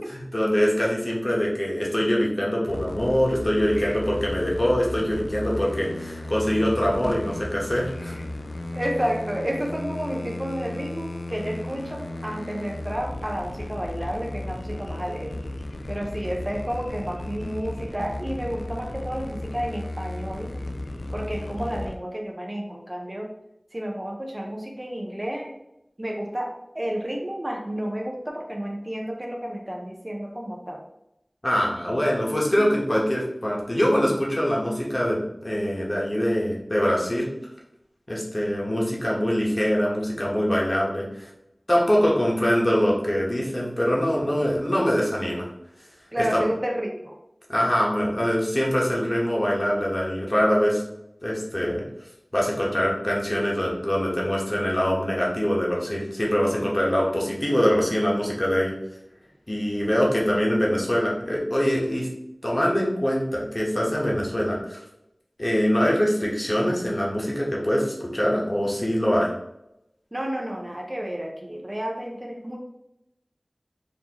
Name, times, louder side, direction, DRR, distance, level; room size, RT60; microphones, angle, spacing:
voice 1, 0.1-8.1 31.4-37.3 38.1-41.3 41.7-45.5 46.2-46.4 47.5-50.8 51.2-51.8 52.3-58.7 59.5-62.1 62.4-64.8 65.4-69.3, equal, 35° left, -4 dB, 1.1 m, -23 dB
sound 1, 2.7-22.0, left 1 dB, 80° left, 0.4 m, -35 dB
voice 2, 8.7-15.3 15.9-20.5 21.1-23.3 23.7-25.5 26.0-30.8 32.5-32.9 46.1-47.1 70.1-72.6, equal, 30° right, 0 dB, 0.6 m, -31 dB
4.2 x 2.8 x 2.9 m, 0.85 s
wide cardioid pair, 50°, 0 cm